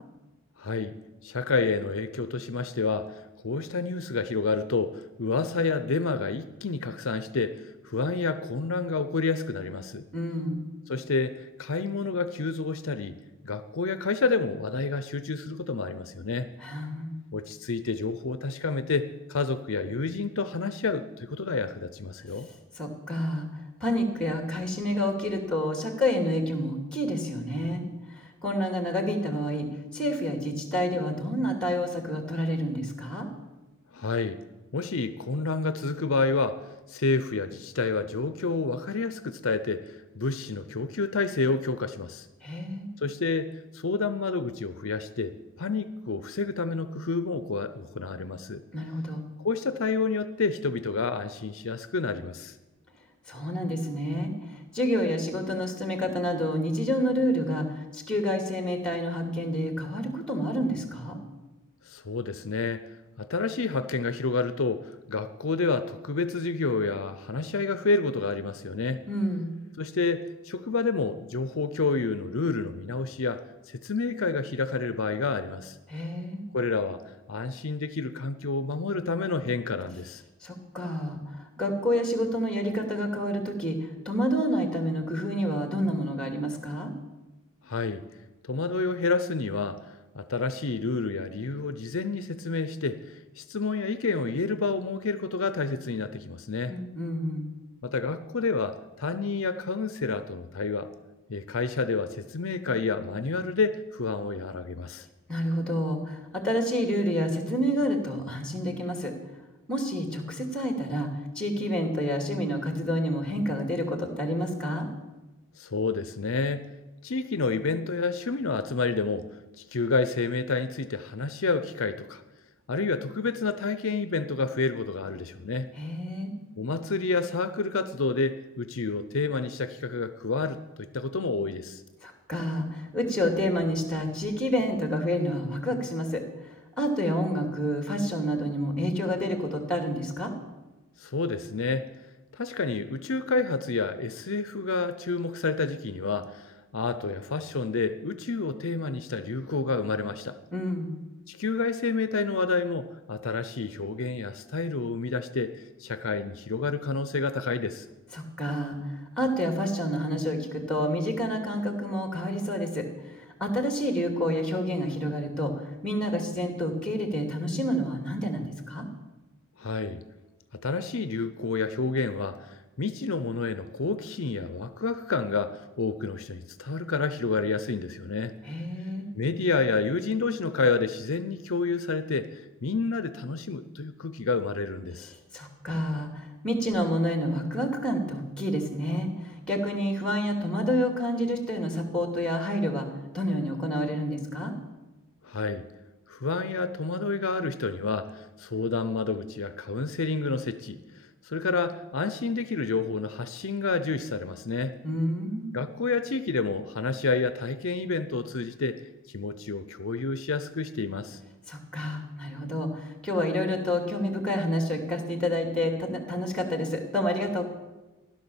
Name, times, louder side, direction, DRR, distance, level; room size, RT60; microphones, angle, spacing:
voice 1, 0.6-1.0 1.2-10.1 10.9-13.2 13.4-16.5 17.3-22.5 33.9-34.4 34.7-42.3 43.0-48.6 49.4-52.5 61.9-69.0 69.8-75.8 76.5-77.0 77.3-80.2 87.6-88.1 88.5-89.8 90.1-96.8 97.8-100.9 101.3-105.1 115.6-116.7 117.0-122.2 122.7-125.7 126.6-131.8 141.0-141.9 142.3-150.4 151.3-157.9 169.6-170.0 170.5-178.4 179.1-185.1 195.2-195.6 196.1-204.8 205.5-208.8 209.1-211.2, left 4 dB, 65° left, 12 dB, 0.6 m, -29 dB
voice 2, 10.1-10.6 16.6-17.2 22.3-27.8 28.1-29.7 29.9-33.3 42.4-42.9 48.7-49.2 53.3-61.2 69.1-69.6 75.9-76.4 80.4-86.9 96.7-97.5 105.3-109.1 109.7-114.9 125.8-126.3 132.0-140.3 150.5-151.0 158.1-168.9 178.5-179.1 185.3-192.9 193.1-194.5 204.8-205.5 211.5-217.4, equal, 5° left, 4 dB, 2.4 m, -29 dB
16.0 x 11.5 x 7.1 m, 1.1 s
head